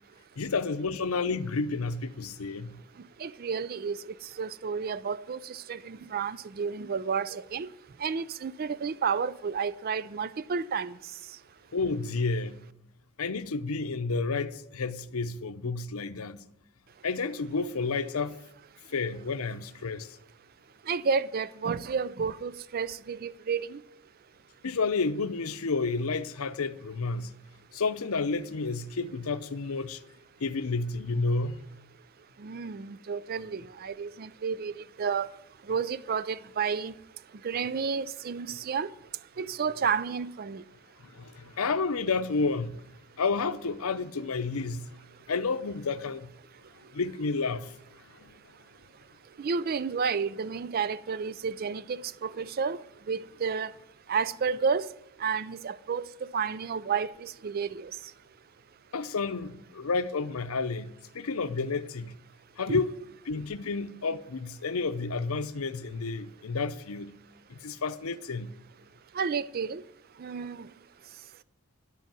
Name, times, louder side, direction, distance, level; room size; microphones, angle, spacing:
voice 1, 0.4-2.8 11.7-12.6 13.2-16.4 17.0-18.4 18.9-20.2 24.6-27.3 27.7-30.0 30.4-31.6 41.0-42.8 43.2-45.0 45.3-46.3 46.9-47.8 48.2-48.3 58.9-62.1 62.6-62.9 63.3-67.1 67.5-68.5, left 4 dB, 80° left, 0.7 m, -30 dB
voice 2, 3.2-7.7 8.0-11.0 20.9-23.8 32.4-35.3 35.7-36.9 37.4-38.9 39.4-40.6 49.4-52.8 53.1-53.7 54.1-54.9 55.2-57.9 62.7-62.8 69.1-69.8 70.2-70.7, right 6 dB, 45° right, 0.4 m, -31 dB
11.0 x 8.1 x 9.1 m
head